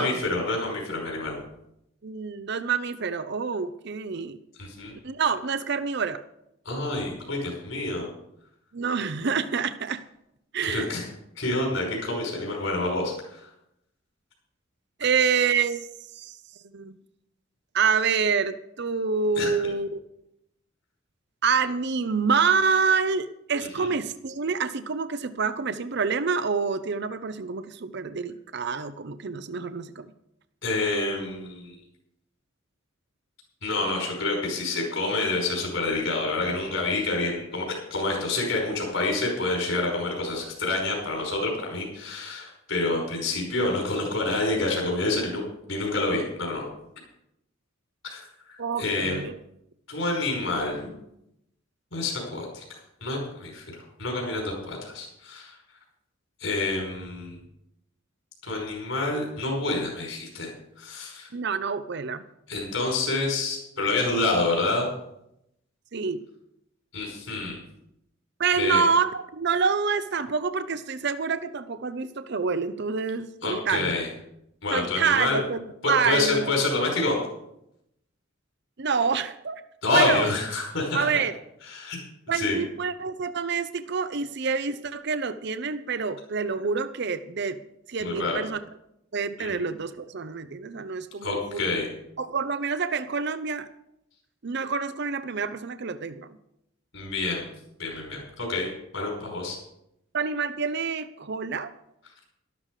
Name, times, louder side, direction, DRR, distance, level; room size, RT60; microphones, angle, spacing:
voice 1, 0.0-1.3 4.6-4.9 6.7-8.1 10.6-11.0 11.4-13.4 19.4-19.5 23.8-23.9 30.6-31.7 33.6-37.6 37.9-45.4 45.7-46.6 48.0-48.2 48.5-49.2 49.9-50.8 51.9-52.6 53.0-53.6 54.0-55.5 56.4-57.4 58.4-60.5 60.8-61.3 62.5-64.9 66.9-67.6 68.5-68.8 73.4-74.1 74.6-75.4 75.8-77.1 79.8-81.1 81.7-82.0 82.3-82.6 88.0-88.4 89.4-89.5 91.2-91.9 96.9-97.5 97.8-98.7 98.9-99.6, left 2 dB, 70° left, -1 dB, 5.3 m, -27 dB
voice 2, 2.0-4.4 5.0-6.2 8.7-10.0 10.5-10.9 15.0-15.9 16.1-16.4 16.7-16.9 17.7-20.0 21.4-30.1 48.6-49.4 61.3-62.2 65.9-66.3 68.4-73.9 74.7-76.6 78.8-79.6 79.9-80.3 80.9-81.4 82.3-87.6 87.9-88.6 89.1-91.6 92.2-93.7 94.4-96.4 100.1-101.7, right 5 dB, 55° right, 12 dB, 0.7 m, -27 dB
13.0 x 12.5 x 4.9 m, 0.80 s
head